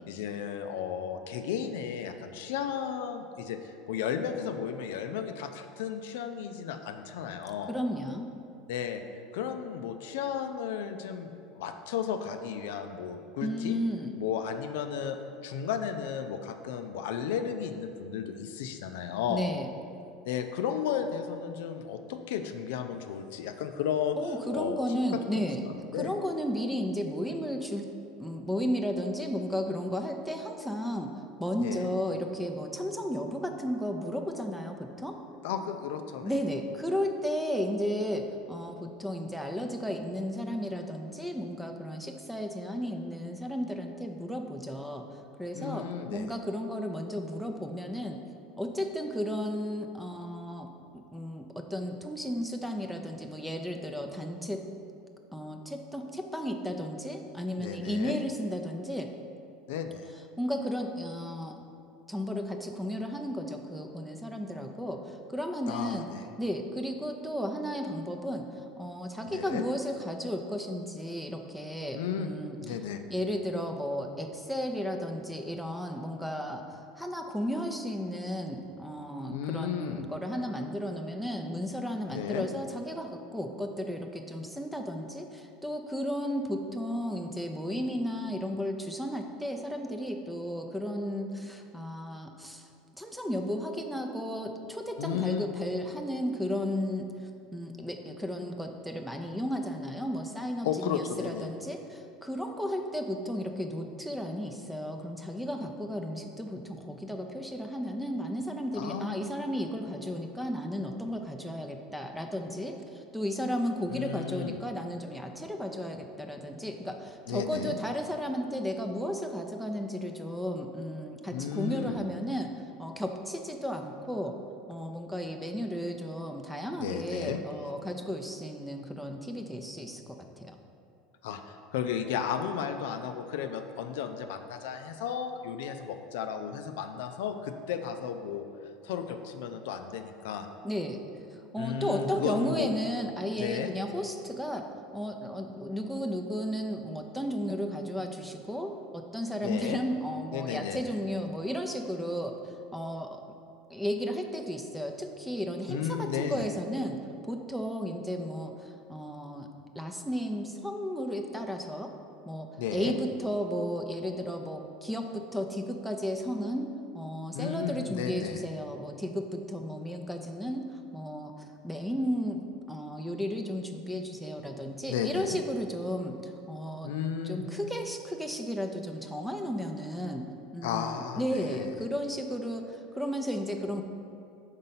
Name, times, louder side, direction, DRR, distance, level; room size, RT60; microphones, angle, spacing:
voice 1, 0.1-7.7 8.7-9.0 9.3-11.3 11.6-13.8 14.2-15.2 15.4-19.5 20.2-24.2 24.5-26.1 31.6-31.9 35.4-36.3 45.5-46.3 57.6-58.2 59.7-60.1 65.7-66.2 69.3-69.7 71.9-72.3 72.6-73.0 79.3-80.0 82.1-82.5 95.0-95.4 100.6-101.5 108.7-109.2 113.9-114.6 117.3-117.8 121.3-122.0 126.8-127.4 131.2-138.4 138.8-140.5 141.6-142.8 143.4-143.7 149.4-149.8 150.3-151.0 155.7-156.4 162.6-163.0 167.3-168.4 174.9-175.4 176.8-177.5 180.6-181.7, left 8 dB, 85° left, 7 dB, 0.4 m, -34 dB
voice 2, 7.7-8.3 13.4-14.1 19.3-19.7 24.2-25.6 26.0-27.9 28.2-35.2 36.2-45.1 45.4-48.2 48.6-54.7 55.3-59.1 60.4-61.6 62.1-66.1 66.4-72.8 73.1-92.7 93.0-122.5 122.8-124.4 124.7-130.6 140.6-141.0 141.5-144.7 144.9-152.4 152.7-153.2 153.7-159.5 159.8-161.9 162.3-166.7 166.9-172.4 172.7-176.9 177.2-180.3 180.5-183.8, equal, ahead, 4 dB, 0.5 m, -34 dB
5.3 x 3.9 x 5.6 m, 2.5 s
supercardioid pair, 115°, 0 cm